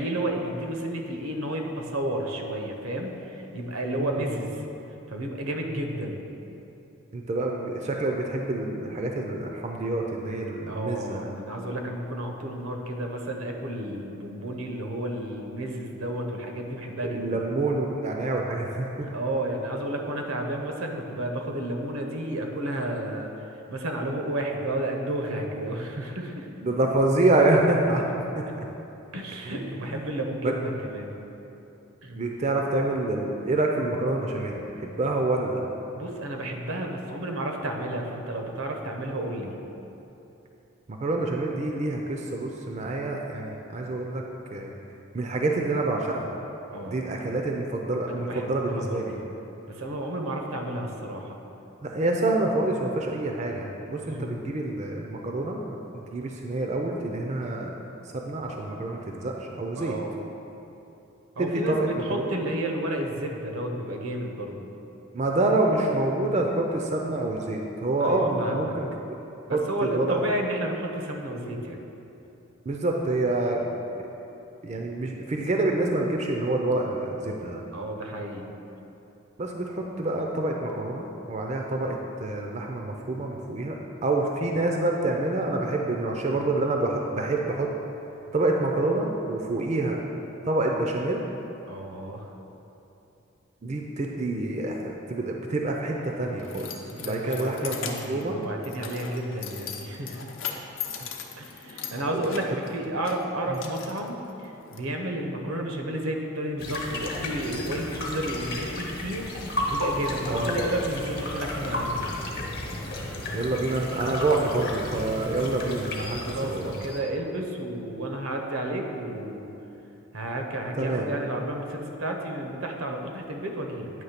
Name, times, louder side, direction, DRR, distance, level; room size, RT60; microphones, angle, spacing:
voice 1, 0.0-4.6 5.1-6.2 10.6-17.5 19.0-26.5 29.1-31.1 32.0-32.2 35.9-39.6 46.7-47.1 48.1-49.2 49.7-51.4 54.0-54.3 59.8-60.1 61.3-64.7 68.0-68.8 69.5-71.8 77.7-78.5 91.7-92.3 96.9-100.3 101.4-112.1 116.2-119.5 120.1-123.9, right 1 dB, 80° right, 3 dB, 0.8 m, -32 dB
voice 2, 4.0-4.4 7.1-11.2 17.1-19.1 26.6-28.7 29.4-29.6 29.9-30.0 30.4-30.5 32.1-35.6 40.9-44.2 44.5-44.7 45.1-46.3 46.8-49.2 51.8-55.6 56.1-57.7 58.1-60.0 61.4-62.4 65.1-68.9 69.5-70.2 72.7-73.8 74.6-77.6 79.4-83.8 84.0-87.7 88.3-90.0 90.4-91.3 93.6-98.3 98.8-98.9 101.0-101.1 102.0-102.2 103.5-103.6 110.3-110.5 113.3-116.8 120.8-121.1, right 2 dB, 30° right, 1 dB, 0.4 m, -27 dB
Keys jangling, 95.7-104.8, left 7 dB, 65° left, 0.6 m, -39 dB
sound 1, 106.6-117.0, left 1 dB, 45° left, 1.0 m, -33 dB
9.2 x 3.1 x 5.8 m, 3.0 s
head